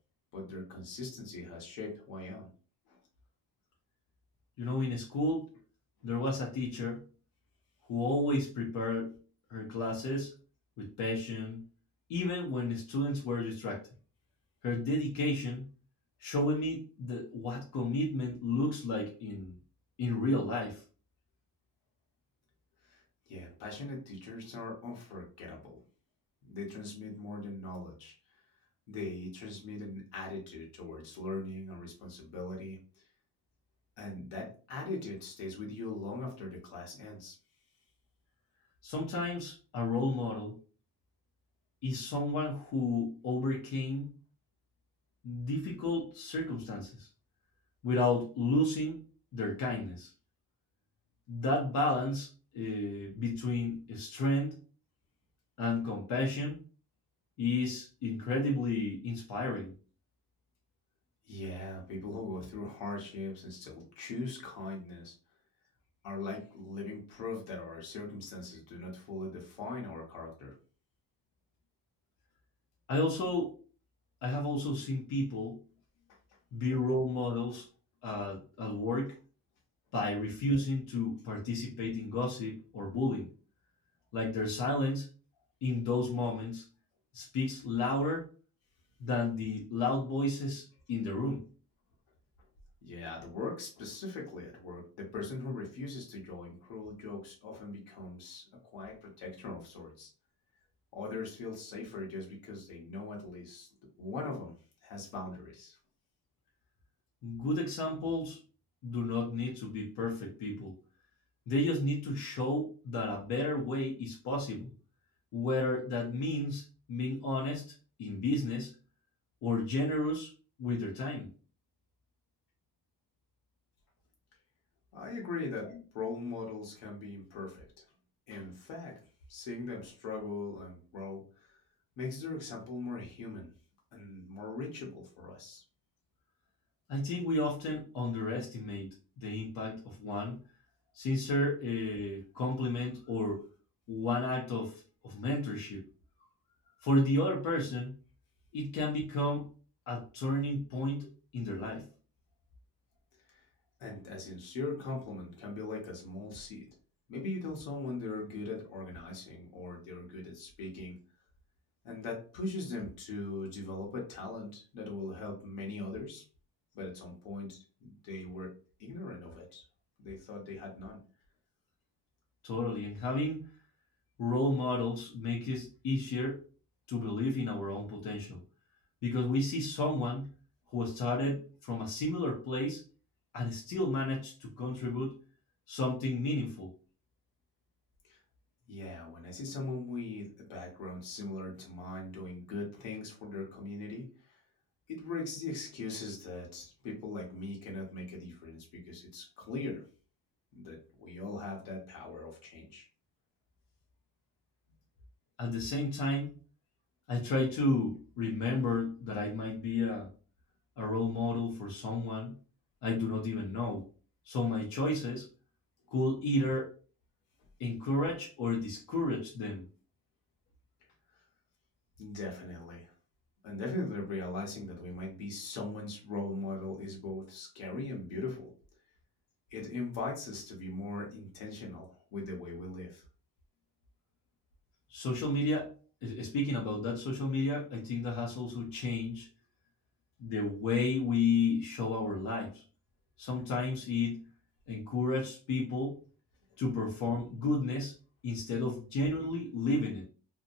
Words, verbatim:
but their consistency has shaped who I am. You know, in school, there was a teacher who always prepared her classes with passion, even when the students were distracted. Her dedication showed me the, what commitment looks like in, in real life. Yeah, passionate teachers are unforgettable. They transmit more than knowledge. They transmit an attitude towards learning and responsibility, and that attitude stays with you long after the class ends. Sometimes a role model is someone who overcame difficult circumstances without losing their kindness. That balance uh, between strength and compassion is incredibly inspiring. Yeah, people who go through hardships and still choose kindness are like living proof that our circumstances do not fully define our character. I also I have also seen people be role models uh, at work by refusing to participate in gossip or bullying. Like their silence in those moments speaks louder than the loud voices in the room. Yeah, at work, specifically at work, the person who refuses to join cruel jokes often becomes a quiet protector of sorts. Others feel safer just because they know at least one of them has boundaries. Good examples do not need to be perfect people. They just need to show that a better way is possible, whether that means being honest in business or generous with their time. I agree that role models can be imperfect. In fact, seeing them struggle and grow makes their example more human and more reachable for us. I think we often underestimate the impact of one sincere uh, compliment or one act of, of mentorship. For the other person, it can become a turning point in their life. And a sincere compliment can be like a small seed. Maybe you tell someone they're good at organizing or they're good at speaking, and that pushes them to develop a talent that will help many others. But at some point, they were ignorant of it. They thought they had none. Totally. And having role models makes it easier to believe in our own potential because we see someone who started from a similar place and still managed to contribute something meaningful. Yeah, when I see someone with a background similar to mine doing good things for their community, it breaks the excuses that people like me cannot make a difference because it's clear that we all have that power of change. At the same time, I try to remember that I might be a, a role model for someone I do not even know. So my choices could either encourage or discourage them. Definitely. And definitely realizing that we might be someone's role model is both scary and beautiful. It invites us to be more intentional with the way we live. Social media, eh, speaking about that, social media, I think that has also changed the way we show our lives. Sometimes it encourages people to perform goodness instead of genuinely living it.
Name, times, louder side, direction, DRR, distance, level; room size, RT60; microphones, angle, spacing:
voice 1, 0.3-2.5 2.9-3.0 22.8-25.8 26.4-28.1 28.9-32.8 34.0-37.3 61.2-65.1 66.0-70.5 92.8-98.4 98.7-100.1 100.9-103.7 104.0-104.5 104.8-105.8 124.9-127.8 128.3-129.0 129.3-131.6 132.0-133.5 133.9-135.6 153.3-153.4 153.8-156.6 157.1-161.0 161.8-166.2 166.7-168.5 168.8-169.6 170.0-171.0 188.0-188.2 188.7-194.4 194.9-199.8 200.5-202.9 221.1-221.2 222.0-222.9 223.4-228.5 229.5-233.0, left 3 dB, 80° left, -2 dB, 1.1 m, -41 dB
voice 2, 4.6-5.4 6.0-7.0 7.9-9.2 9.5-10.3 10.8-11.7 12.1-13.8 14.6-15.7 16.2-19.5 20.0-20.8 38.8-40.6 41.8-44.1 45.2-47.1 47.8-49.0 49.3-50.1 51.3-52.3 52.5-54.5 55.6-56.6 57.4-59.7 72.9-73.5 74.2-75.6 76.5-77.7 78.0-79.1 79.9-83.3 84.1-85.1 85.6-86.7 87.1-88.3 89.0-91.4 107.2-108.4 108.8-110.8 111.5-114.7 115.3-116.6 116.9-117.7 118.0-118.7 119.4-120.3 120.6-121.3 136.9-140.4 140.9-143.4 143.9-145.8 146.8-147.9 148.5-149.5 149.9-151.1 151.3-151.8 172.4-173.5 174.2-176.4 176.9-178.4 179.0-180.3 180.7-182.8 183.3-185.1 185.7-186.7 205.4-206.3 207.1-210.1 210.8-212.4 212.8-213.8 214.3-215.3 215.9-216.7 217.6-219.7 234.9-235.7 236.0-239.3 240.2-242.6 243.2-244.3 244.7-246.0 246.6-247.9 248.2-250.0, left 2 dB, 50° left, -1 dB, 0.6 m, -32 dB
2.8 x 2.1 x 2.6 m, 0.38 s
cardioid pair, 150°, 44 cm